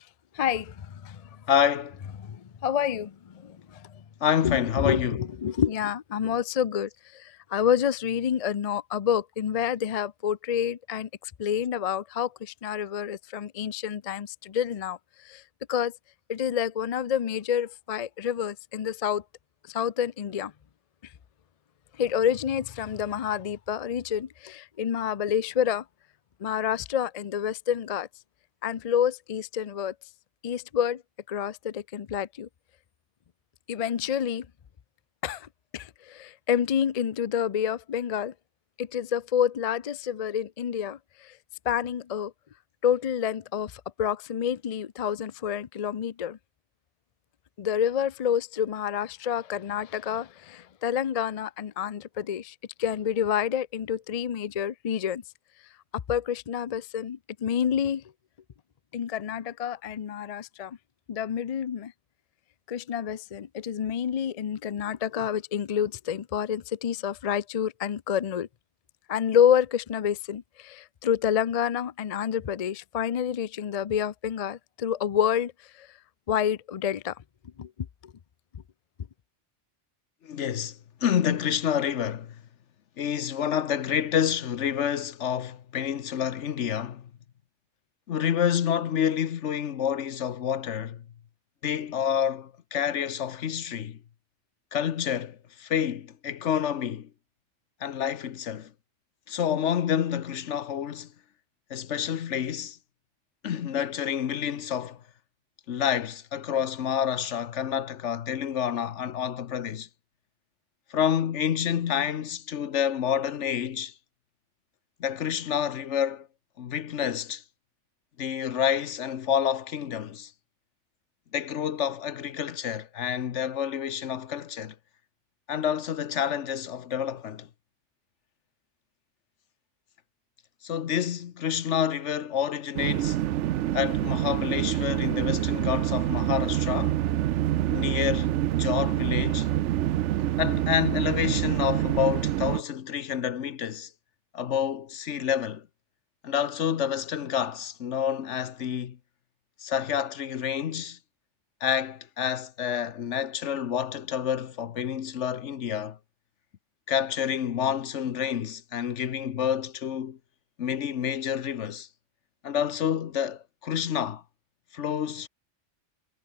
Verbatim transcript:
Hi, Hi, how are you? I'm fine. How are you? Yeah, I'm also good. I was just reading a, no- a book in where they have portrayed and explained about how Krishna River is from ancient times to till now, because it is like one of the major fi- rivers in the south southern India. It originates from the Mahadeepa region in Mahabaleshwara, Maharashtra in the Western Ghats, and flows easternwards, eastward across the Deccan Plateau, eventually emptying into the Bay of Bengal. It is the fourth largest river in India, spanning a total length of approximately one thousand four hundred kilometers. The river flows through Maharashtra, Karnataka, Telangana, and Andhra Pradesh. It can be divided into three major regions. Upper Krishna Basin, it mainly in Karnataka and Maharashtra. The middle Krishna Basin. It is mainly in Karnataka, which includes the important cities of Raichur and Kurnool, and lower Krishna Basin through Telangana and Andhra Pradesh, finally reaching the Bay of Bengal through a world-wide delta. Yes, the Krishna River is one of the greatest rivers of peninsular India. Rivers not merely flowing bodies of water, they are carriers of history, culture, faith, economy, and life itself. So, among them, the Krishna holds a special place, nurturing millions of lives across Maharashtra, Karnataka, Telangana, and Andhra Pradesh. From ancient times to the modern age, the Krishna River witnessed the rise and fall of kingdoms, the growth of agriculture, and the evolution of culture, and also the challenges of development. So, this Krishna River originates at Mahabaleshwar in the western Ghats of Maharashtra near Jor village at an elevation of about one thousand three hundred meters above sea level, and also the Western Ghats, known as the Sahyadri Range, act as a natural water tower for peninsular India, capturing monsoon rains and giving birth to many major rivers. And also the Krishna flows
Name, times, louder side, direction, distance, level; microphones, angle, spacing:
voice 1, 0.3-1.3 2.2-4.0 4.4-15.4 15.7-15.9 16.3-19.2 19.7-20.5 22.0-25.8 26.4-28.1 28.6-29.9 30.4-31.0 31.3-32.5 33.7-34.5 35.2-38.3 38.8-41.4 41.7-42.3 42.8-46.4 47.6-55.2 56.1-58.0 58.9-60.8 61.1-61.9 62.7-68.5 69.1-75.5 75.8-75.9 76.3-77.2 77.6-77.7 78.0-78.1, left 9 dB, 45° left, 0.5 m, -28 dB
voice 2, 1.5-2.0 4.2-5.2 80.2-82.4 83.0-87.1 88.1-91.0 91.6-94.0 94.7-97.1 97.8-98.7 99.3-101.1 101.7-102.8 103.4-105.0 105.7-109.9 110.9-113.9 115.0-116.3 116.6-117.4 118.2-120.3 121.3-124.7 125.5-127.5 130.6-133.2 133.7-137.0 137.7-138.3 138.6-139.5 140.4-143.9 144.3-145.7 146.2-149.0 149.6-151.0 151.6-156.0 156.9-160.2 160.6-161.9 162.4-164.2 164.7-165.3, left 9 dB, 75° left, 1.2 m, -28 dB
sound 1, 132.8-142.6, right 13 dB, 80° right, 0.9 m, -26 dB
omnidirectional pair, 1.2 m